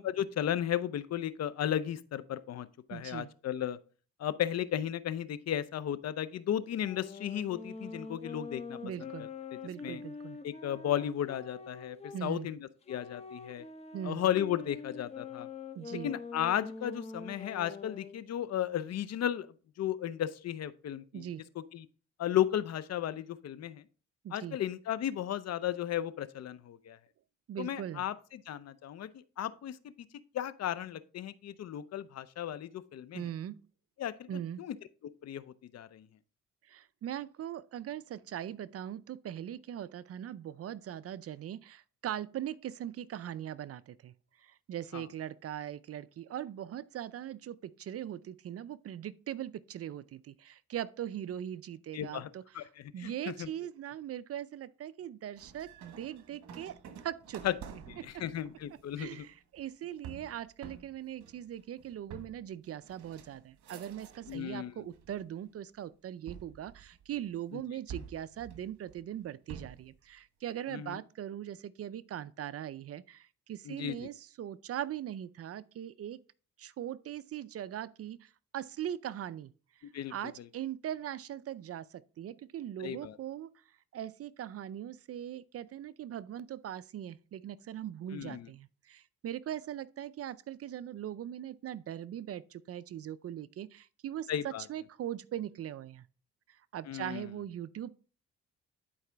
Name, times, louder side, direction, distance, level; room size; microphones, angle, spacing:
voice 1, 0.0-3.8 4.2-9.1 9.8-10.0 10.4-12.6 12.9-13.6 14.0-15.5 16.0-19.5 19.8-21.3 21.7-21.9 22.2-23.8 24.3-27.0 27.6-28.1 28.5-29.8 30.3-33.2 34.0-34.3 34.6-34.8 35.2-36.0 44.9-45.0 51.9-52.3 52.5-53.5 57.4-57.5 58.2-59.2 64.3-64.7 67.5-67.6 70.7-71.0 73.7-74.1 79.9-80.1 82.8-83.2 88.1-88.5 94.3-94.6 96.9-97.3, left 10 dB, 60° left, 0.7 m, -34 dB
voice 2, 2.9-3.3 8.8-9.3 9.6-10.4 12.1-12.5 13.9-14.2 15.8-16.1 21.1-21.4 24.2-24.6 27.5-28.0 33.1-33.6 34.3-34.7 36.6-52.6 52.9-57.4 57.7-58.2 59.0-76.2 76.6-79.5 80.1-83.5 83.9-96.1 96.5-97.9, right 11 dB, 50° right, 0.5 m, -40 dB
sound 1, 6.8-12.2 12.9-18.2, left 4 dB, 20° left, 1.1 m, -45 dB
Opening Refrigerator Drawers and Cabinets, 55.4-64.5 64.9-65.5 66.3-67.3 67.9-69.9, right 7 dB, 75° right, 1.3 m, -50 dB
11.0 x 4.9 x 3.4 m
cardioid pair, 90°, 30 cm